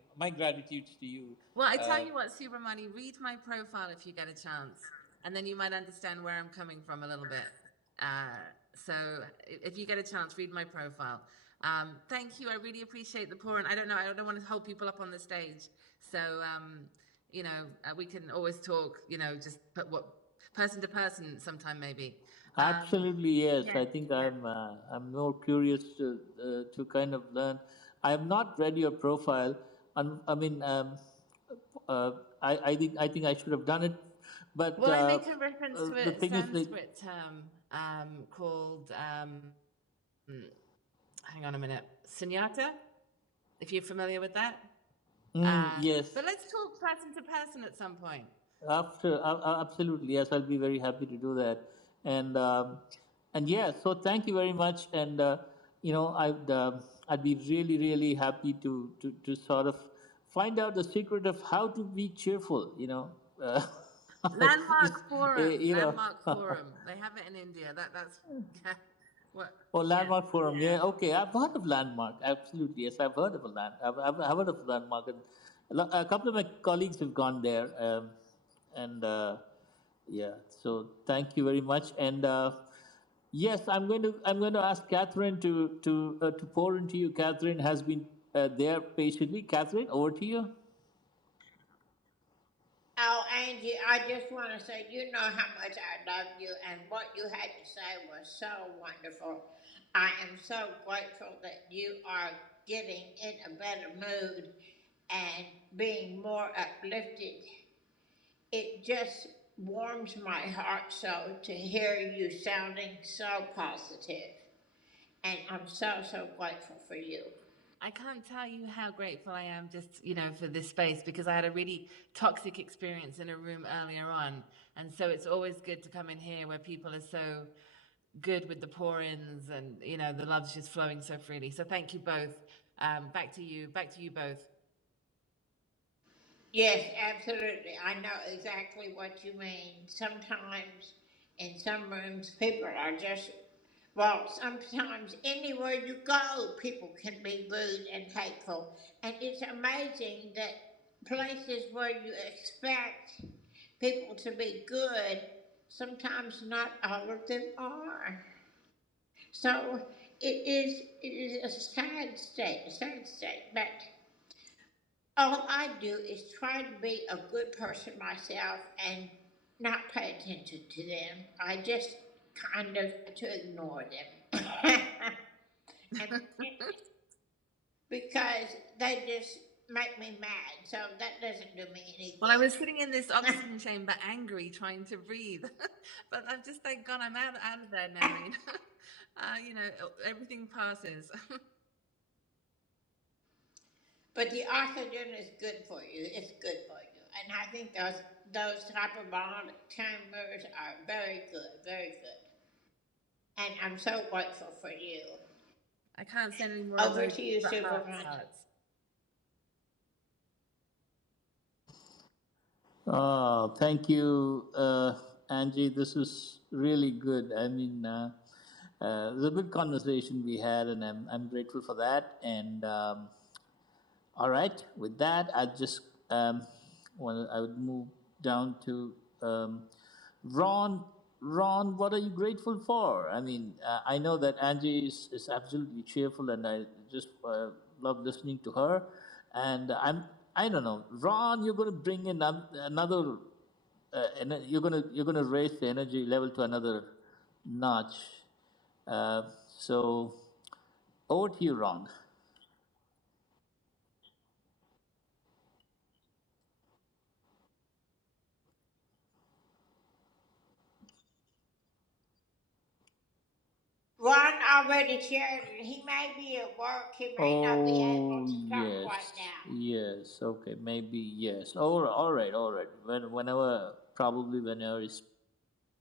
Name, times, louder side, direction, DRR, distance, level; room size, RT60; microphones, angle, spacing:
voice 1, 0.2-1.3 1.8-2.0 4.9-5.0 7.2-7.5 22.5-29.5 30.0-31.0 31.5-31.6 31.9-32.2 32.4-33.9 34.2-35.2 35.7-36.7 45.3-46.0 48.6-51.6 52.0-52.8 53.3-55.4 55.8-56.8 57.1-59.8 60.3-63.1 63.4-63.9 64.2-64.5 65.4-65.9 66.3-66.4 68.3-68.5 69.7-78.1 78.7-79.4 80.1-82.9 83.3-88.0 88.3-90.5 212.9-223.1 224.2-225.8 226.1-226.4 227.0-227.9 228.2-228.9 229.2-229.6 229.9-230.8 231.2-240.0 240.4-243.2 243.9-246.8 247.4-248.2 248.9-250.1 251.1-252.0 267.2-275.0, left 3 dB, 20° left, 10 dB, 0.3 m, -32 dB
voice 2, 1.6-4.7 5.2-7.5 8.0-11.2 11.6-15.7 16.1-16.9 17.3-20.0 20.4-22.9 23.6-23.8 24.1-24.3 34.8-39.5 40.3-40.5 41.2-41.8 42.1-42.8 43.6-44.6 45.4-45.8 46.2-48.3 64.3-68.1 68.5-68.8 69.3-69.5 69.9-70.1 70.4-70.8 117.8-127.9 128.1-134.4 175.9-176.7 182.2-188.2 188.8-191.4 206.0-207.1 207.4-208.3, right 6 dB, 65° right, 14 dB, 0.4 m, -36 dB
voice 3, 93.0-99.4 99.6-102.3 102.7-104.7 105.1-107.6 108.5-109.3 109.6-114.3 114.9-117.3 136.5-140.9 141.4-143.3 144.0-150.5 151.1-155.3 155.7-158.4 159.2-163.9 164.4-164.5 165.2-169.1 169.6-171.9 172.3-175.1 175.7-176.1 176.4-176.5 177.9-179.4 179.7-182.4 183.2-183.3 188.0-188.1 194.1-198.0 198.2-202.2 203.4-205.2 206.3-206.4 206.8-208.1 264.0-268.2 268.5-269.4, equal, 5° right, 2 dB, 1.4 m, -36 dB
11.0 x 9.0 x 6.1 m, 0.87 s
head